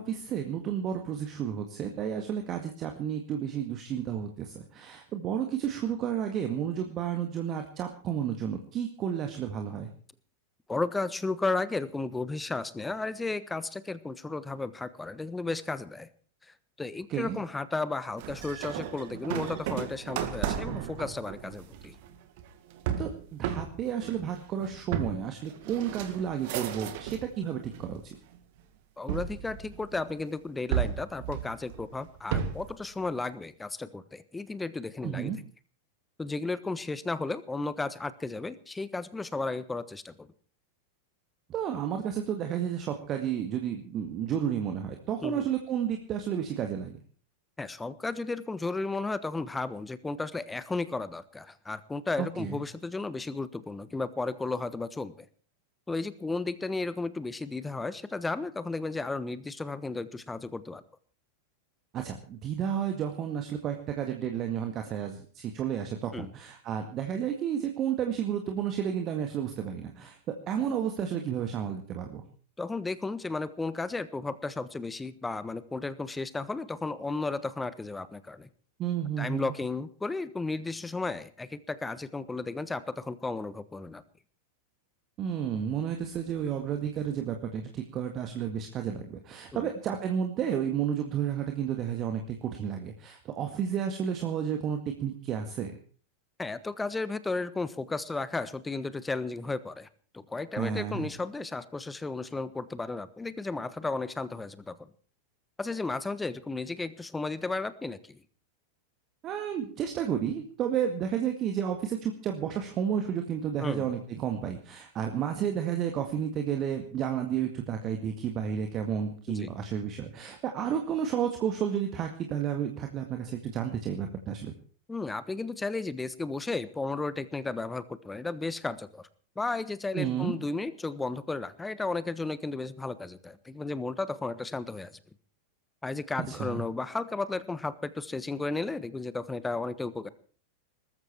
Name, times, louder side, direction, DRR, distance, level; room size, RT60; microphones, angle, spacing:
voice 1, 0.0-9.9 17.1-17.4 23.0-28.1 35.0-35.4 41.5-47.0 52.2-52.6 61.9-72.2 78.8-79.5 85.2-95.7 100.6-101.1 109.2-124.5 129.9-130.4 136.2-136.6, right 8 dB, 30° right, 5 dB, 2.0 m, -32 dB
voice 2, 10.7-16.1 16.8-21.9 29.0-35.3 36.2-40.3 45.2-45.5 47.6-55.2 55.9-60.8 66.1-66.3 72.6-78.5 79.2-84.0 89.5-89.7 96.4-99.9 100.1-104.8 105.6-108.2 113.6-113.9 119.3-119.5 124.9-129.1 129.4-134.9 135.8-140.1, left 3 dB, 10° left, 16 dB, 1.2 m, -34 dB
sound 1, 18.2-27.3 27.7-28.4 29.1-30.2 30.7-32.8, right 9 dB, 50° right, 2.1 m, -34 dB
19.5 x 14.0 x 4.6 m, 0.42 s
figure-of-eight pair, 90°, 0 cm